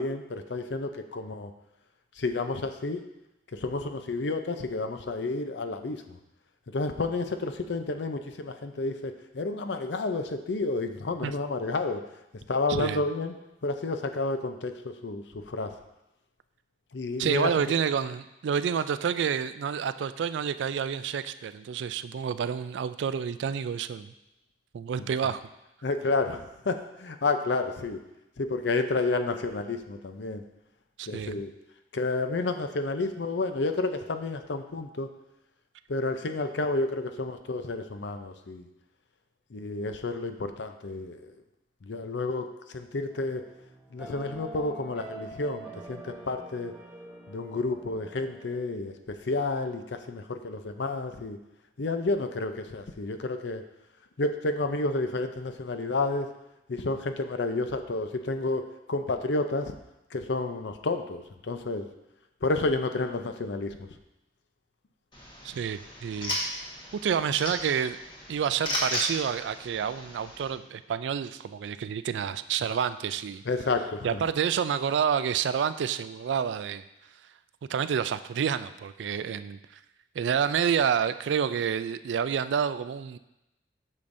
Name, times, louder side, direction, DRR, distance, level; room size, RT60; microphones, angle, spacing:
voice 1, 0.0-1.5 2.2-3.0 3.5-6.2 6.7-12.0 12.5-13.3 13.6-15.7 16.9-17.5 25.0-25.1 25.8-28.0 28.4-30.4 31.1-31.5 31.9-35.1 35.9-38.7 39.5-41.3 41.8-42.5 42.7-43.4 43.9-46.7 47.3-51.4 51.8-53.6 54.2-56.3 56.7-58.6 58.9-59.8 60.1-61.9 62.4-63.8 73.4-74.2, left 3 dB, 80° left, 7 dB, 0.6 m, -30 dB
voice 2, 12.7-13.0 17.2-24.1 24.7-25.4 31.0-31.3 65.4-66.4 67.0-68.0 68.3-73.4 74.0-76.8 77.7-79.6 80.2-83.2, right 7 dB, 85° right, 13 dB, 0.3 m, -28 dB
sound 1, 43.1-48.6, right 2 dB, 5° right, 0.9 m, -45 dB
sound 2, 65.1-70.5, left 1 dB, 30° left, 1.4 m, -35 dB
8.6 x 6.4 x 2.6 m, 0.90 s
head